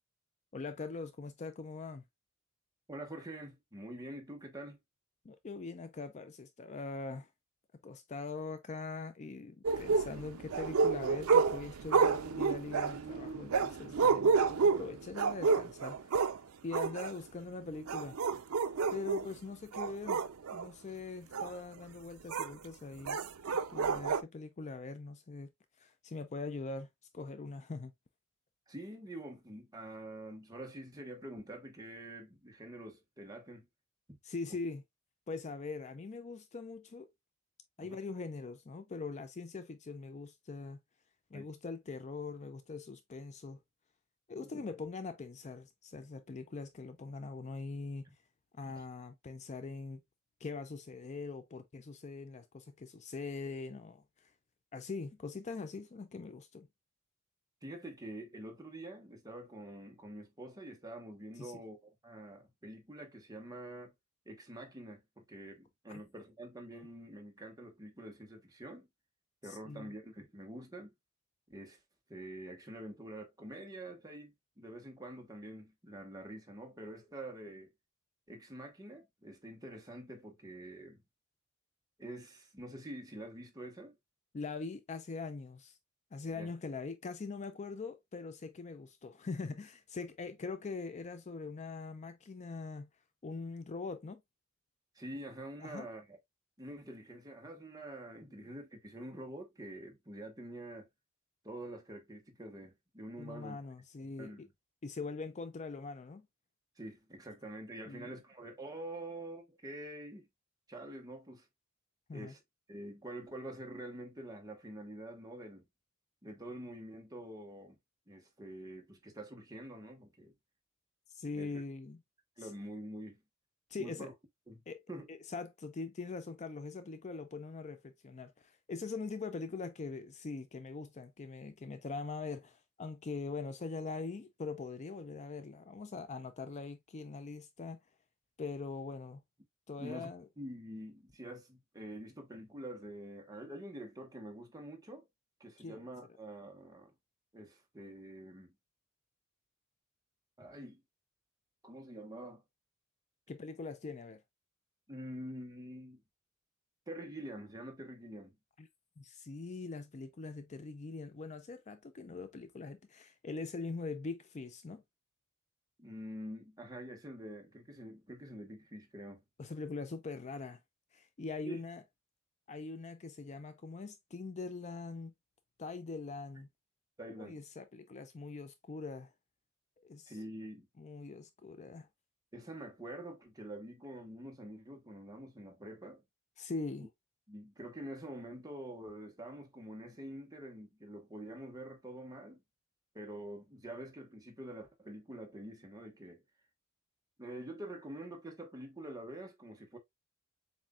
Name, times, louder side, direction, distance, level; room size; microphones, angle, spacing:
voice 1, 0.5-2.0 5.2-7.3 7.8-16.4 16.6-18.2 18.9-20.2 20.5-23.2 23.7-25.5 25.8-26.9 27.1-27.9 34.2-34.8 35.3-37.1 37.8-40.8 41.3-43.6 44.3-48.1 48.5-50.0 50.4-54.3 54.7-56.7 61.4-61.5 69.4-69.9 84.3-85.8 86.1-92.9 93.2-94.2 95.6-95.9 98.4-98.5 103.2-104.5 104.8-106.3 107.8-108.2 112.1-112.3 121.1-122.0 122.4-122.5 123.7-124.1 124.7-124.8 125.1-137.8 138.4-139.2 139.7-140.2 145.6-145.8 153.3-154.2 158.6-158.7 159.0-164.8 169.4-170.6 170.9-171.8 172.5-175.1 175.6-176.5 177.2-179.1 179.8-180.2 180.8-181.9 186.4-186.9, left 4 dB, 30° left, 0.4 m, -42 dB
voice 2, 2.9-4.8 28.7-33.7 34.1-34.2 37.8-38.0 41.3-41.5 44.3-44.5 48.0-48.1 48.6-48.7 57.6-63.9 64.2-68.9 69.4-70.9 71.5-71.8 72.1-77.7 78.3-81.0 82.0-84.0 86.3-86.5 94.9-96.2 96.6-100.9 101.4-103.6 104.0-104.5 106.8-110.3 110.7-111.4 112.1-112.4 112.7-115.6 116.2-117.8 118.1-120.3 121.3-121.6 122.4-123.2 123.8-124.1 124.5-124.6 124.9-125.0 139.8-140.1 140.4-145.1 145.4-146.9 147.3-148.5 150.4-150.8 151.6-152.4 154.9-156.0 156.9-158.4 165.8-169.2 171.4-171.6 177.0-177.4 180.1-180.7 182.3-186.0 187.3-192.4 192.9-196.2 197.2-199.8, right 1 dB, 15° right, 1.2 m, -46 dB
sound 1, 9.6-16.4 16.7-17.1 17.7-19.3 19.7-20.7 21.3-21.5 22.3-22.5 23.1-24.2, right 5 dB, 75° right, 0.5 m, -30 dB
7.3 x 2.7 x 2.3 m
head